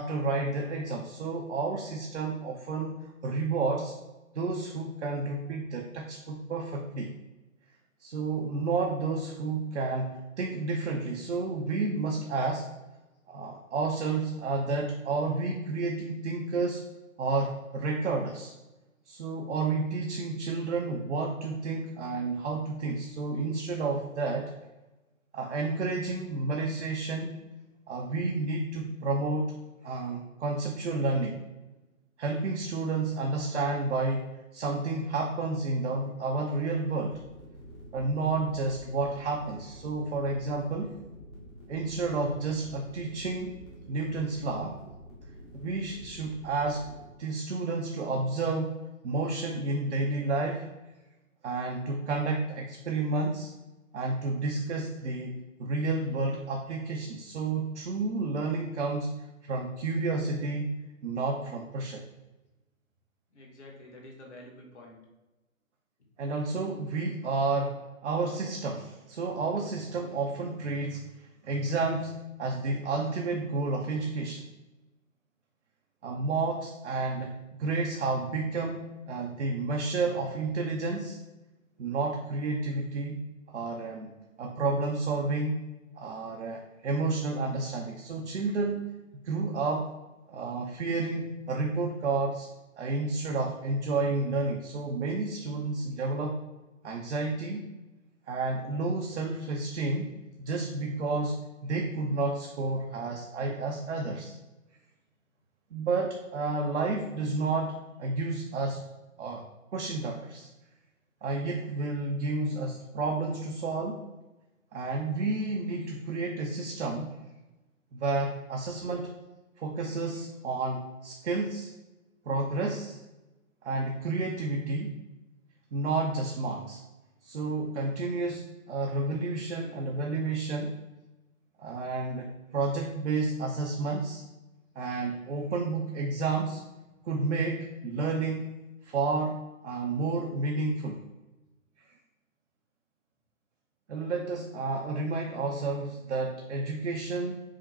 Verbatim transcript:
to write the exam. So our system often rewards those who can repeat the textbook perfectly, so not those who can think differently. So we must ask uh, ourselves uh, that are we creative thinkers or recorders? So are we teaching children what to think and how to think? So instead of that, uh, encouraging memorization, uh, we need to promote um, conceptual learning, helping students understand why something happens in the, our real world and not just what happens. So, for example, instead of just uh, teaching Newton's law, we sh- should ask the students to observe motion in daily life and to conduct experiments and to discuss the real world applications. So, true learning comes from curiosity, not from pressure. Exactly, that is the valuable point. And also we are our system, so our system often treats exams as the ultimate goal of education. Uh, marks and grades have become uh, the measure of intelligence, not creativity or um, a problem solving or uh, emotional understanding. So children grew up uh, fearing report cards uh, instead of enjoying learning. So many students develop anxiety and low self esteem just because they could not score as high as others. But uh, life does not uh, gives us uh, question papers. Uh, it will gives us problems to solve, and we need to create a system where assessment focuses on skills, progress, and creativity, not just marks. So continuous uh, revolution and evaluation and project based assessments and open book exams could make learning far uh, more meaningful. And let us uh, remind ourselves that education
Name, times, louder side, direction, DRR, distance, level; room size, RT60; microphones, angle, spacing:
voice 1, 0.0-3.9 4.3-7.1 8.0-12.7 13.3-16.8 17.2-18.5 19.1-24.5 25.3-27.4 27.9-29.5 29.8-31.4 32.2-34.3 34.5-37.2 37.9-40.9 41.7-43.5 43.9-44.8 45.5-46.8 47.2-50.7 51.4-53.5 53.9-59.1 59.5-60.8 61.0-62.0 66.2-74.5 76.0-81.2 81.8-84.1 84.4-85.6 86.0-88.8 89.2-89.9 90.3-92.5 92.8-96.4 96.8-97.7 98.3-100.1 100.4-104.4 105.7-108.8 109.2-109.4 109.7-110.5 111.2-114.1 114.7-117.2 117.9-119.1 119.6-121.7 122.3-123.0 123.6-125.0 125.7-126.8 127.2-130.7 131.6-134.2 134.8-136.6 137.1-138.5 138.8-141.0 143.9-147.4, right 3 dB, 55° right, 1 dB, 0.6 m, -31 dB
voice 2, 32.7-33.0 59.6-59.7 62.1-62.2 63.3-65.0 90.9-91.1 95.8-96.1, left 1 dB, 55° left, -2 dB, 1.3 m, -50 dB
sound 1, 37.1-47.1, equal, 20° left, 0.7 m, -49 dB
4.9 x 2.2 x 3.8 m, 1.1 s
figure-of-eight pair, 130°, 41 cm